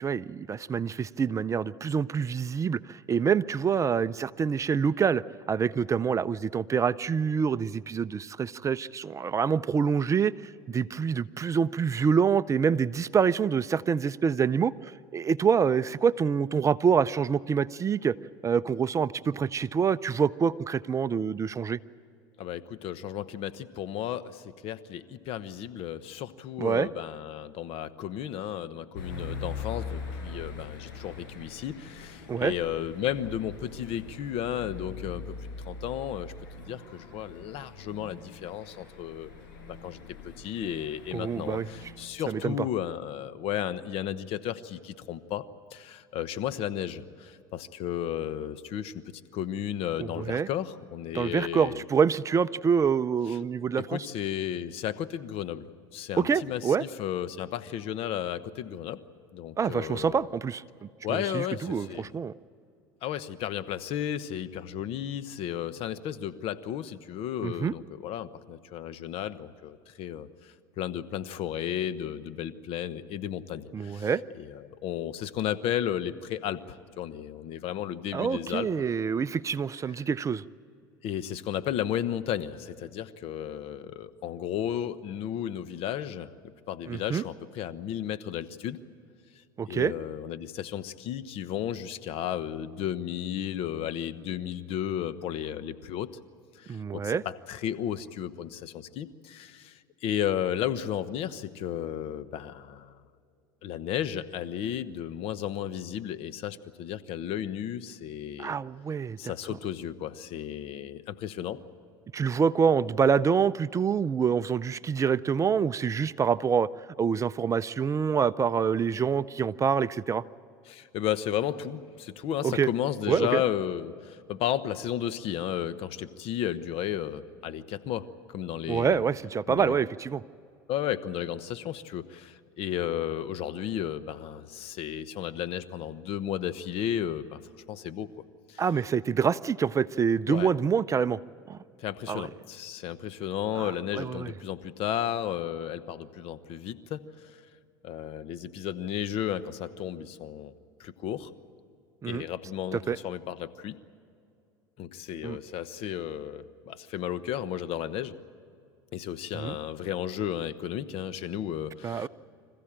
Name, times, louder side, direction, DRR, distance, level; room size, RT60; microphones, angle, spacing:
voice 1, 0.0-18.2 18.4-21.8 26.6-26.9 32.3-32.5 41.1-41.7 42.3-42.5 50.0-50.5 51.1-54.1 56.2-56.8 59.6-62.3 67.4-67.7 73.7-74.2 78.1-80.4 86.9-87.2 89.6-89.9 96.7-97.2 108.4-109.2 112.1-116.7 117.0-120.2 122.4-122.7 123.1-123.4 128.7-130.2 138.6-141.2 141.5-141.6 142.1-142.3 143.5-144.3 152.0-152.2 152.7-153.0 155.2-155.4 159.3-159.6 161.8-162.1, right 6 dB, 25° right, 16 dB, 0.5 m, -26 dB
voice 2, 22.4-35.2 35.6-39.3 39.7-49.0 49.3-51.8 53.3-53.4 53.8-59.0 59.3-60.2 61.0-62.1 63.0-74.1 74.4-78.7 81.0-86.3 86.7-88.8 89.7-96.1 96.5-102.9 103.6-108.5 109.2-111.6 120.7-129.0 129.5-129.8 130.7-137.4 137.7-138.1 138.5-138.6 140.3-140.5 141.8-147.4 147.8-150.5 150.8-151.3 152.1-153.8 154.8-158.2 158.9-162.1, left 10 dB, 55° left, 13 dB, 1.1 m, -33 dB
sound 1, 28.9-41.9, left 5 dB, 80° left, 5.7 m, -42 dB
26.0 x 15.5 x 8.9 m, 2.5 s
supercardioid pair, 90°, 12 cm